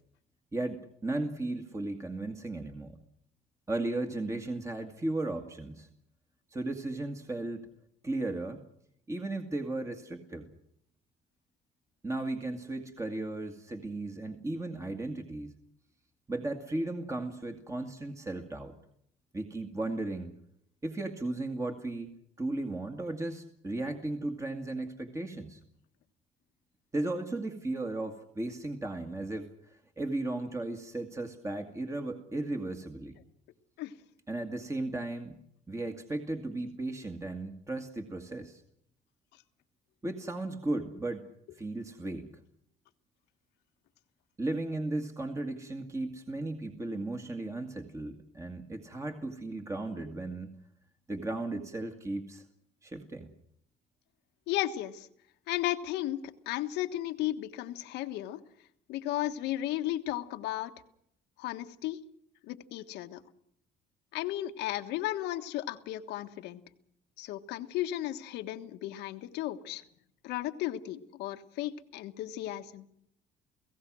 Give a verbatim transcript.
Yet none feel fully convincing anymore. Earlier generations had fewer options, so decisions felt clearer even if they were restrictive. Now we can switch careers, cities, and even identities, but that freedom comes with constant self doubt. We keep wondering if we are choosing what we truly want or just reacting to trends and expectations. There's also the fear of wasting time, as if every wrong choice sets us back irrever- irreversibly. And at the same time, we are expected to be patient and trust the process, which sounds good but feels vague. Living in this contradiction keeps many people emotionally unsettled, and it's hard to feel grounded when the ground itself keeps shifting. Yes, yes. And I think uncertainty becomes heavier because we rarely talk about honesty with each other. I mean, everyone wants to appear confident. So confusion is hidden behind the jokes, productivity, or fake enthusiasm.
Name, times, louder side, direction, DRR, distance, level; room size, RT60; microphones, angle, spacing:
voice 1, 0.5-3.0 3.7-5.9 6.5-7.7 8.0-8.6 9.1-10.5 12.0-15.5 16.3-18.7 19.3-20.3 20.8-22.1 22.4-25.6 26.9-33.2 34.3-35.4 35.7-38.6 40.0-41.3 41.5-42.3 44.4-50.6 51.1-52.4 52.8-53.3, right 2 dB, 15° right, 5 dB, 2.0 m, -35 dB
voice 2, 54.5-55.1 55.5-58.4 58.9-60.7 61.4-62.0 62.4-63.2 64.1-66.6 67.2-69.8 70.2-72.8, left 14 dB, 90° left, 9 dB, 1.4 m, -34 dB
29.5 x 17.0 x 6.3 m, 0.72 s
cardioid pair, 110°, 17 cm